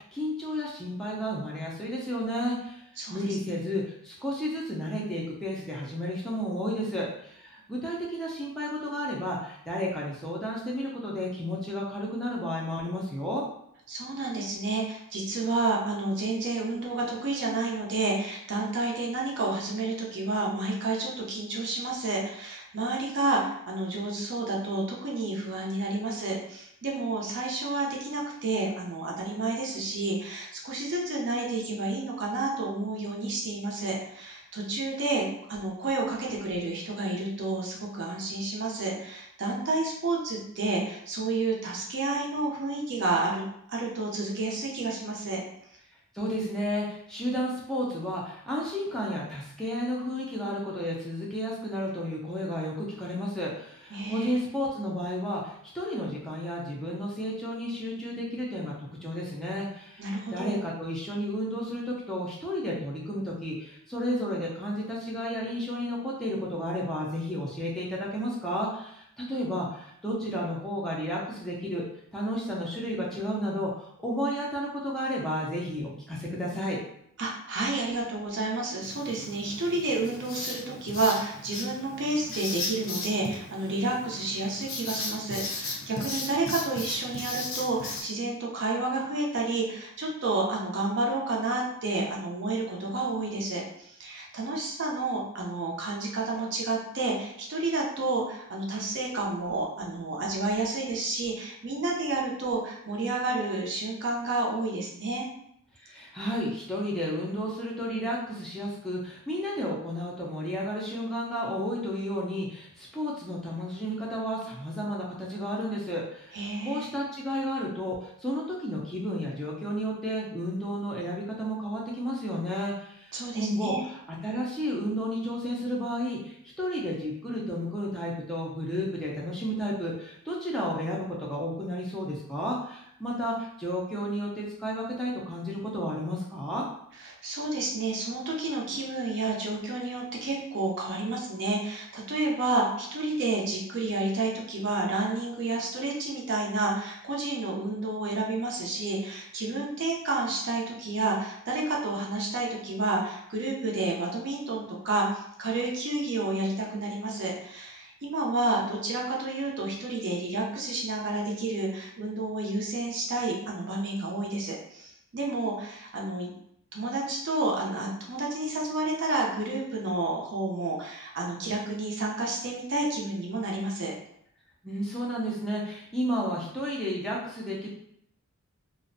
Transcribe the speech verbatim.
緊張や心配が生まれやすいですよね。無理そうですね。せず、少しずつ慣れていくペースで始める人も多いです。具体的な心配事があれば、誰かに相談してみることで気持ちが軽くなる場合もありますよ。そうなんですね。実は、あの、全然運動が得意じゃないので、団体で何かを始めるときは、毎回ちょっと緊張します。周りが、あの、上手そうだと特に不安になります。でも、最初はできなくて、あの、当たり前ですし、少しずつ慣れていけばいいのかなと思うようにしています。途中で、あの、声をかけてくれる人がいるとすごく安心します。団体スポーツって、そういう助け合いの雰囲気があるあると続けやすい気がします。そうですね。集団スポーツは安心感や助け合いの雰囲気があることで続けやすくなるという声がよく聞かれます。個人スええ、ポーツの場合は、一人の時間や自分の成長に集中できる点が特徴ですね。なるほど。誰かと一緒に運動するときと一人で取り組むとき、それぞれで感じた違いや印象に残っていることがあれば、ぜひ教えていただけますか？例えば、どちらの方がリラックスできる、楽しさの種類が違うなど、思い当たることがあれば、ぜひお聞かせください。あ、はい、ありがとうございます。そうですね、一人で運動するときは、自分のペースでできるので、あの、リラックスしやすい気がします。逆に誰かと一緒にやると、自然と会話が増えたり、ちょっと、あの、頑張ろうかなって、あの、思えることが多いです。楽しさの、あの、感じ方も違って、一人だと、あの、達成感も、あの、味わいやすいですし、みんなでやると盛り上がる瞬間が多いですね。はい、一人で運動するとリラックスしやすく、みんなで行うと盛り上がる瞬間が多いというように、スポーツの楽しみ方は様々な形があるんです。へえ、こうした違いがあると、その時の気分や状況によって運動の選び方も変わってきますよね。そうですね。今後、新しい運動に挑戦する場合、一人でじっくりと向くタイプとグループで楽しむタイプ、どちらを選ぶことが多くなりそうですか？また、状況によって使い分けたいと感じることはありますか？そうですね。その時の気分や状況によって結構変わりますね。例えば、一人でじっくりやりたい時は、ランニングやストレッチみたいな個人の運動を選びますし、気分転換したい時や誰かと話したい時は、グループでバドミントンとか軽い球技をやりたくなります。今はどちらかというと、一人でリラックスしながらできる運動を優先したい、あの、場面が多いです。でも、あの、友達と、あの、あ、友達に誘われたら、グループの方も、あの、気楽に参加してみたい気分にもなります。うん、そうなんですね。今は一人でリラックスでき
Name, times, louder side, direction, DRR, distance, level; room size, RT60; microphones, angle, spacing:
voice 1, 0.0-2.8 3.1-13.4 46.1-71.8 72.1-76.8 105.8-136.7 174.6-177.7, equal, ahead, -5 dB, 0.4 m, -32 dB
voice 2, 3.0-3.5 13.9-43.4 43.7-45.4 53.9-54.5 60.0-60.6 77.2-105.2 116.3-117.0 123.1-123.8 137.0-166.3 166.7-173.9, right 2 dB, 50° right, -2 dB, 0.5 m, -30 dB
Writing, 78.8-88.0, left 2 dB, 60° left, 0.5 m, -37 dB
2.4 x 2.0 x 2.6 m, 0.72 s
head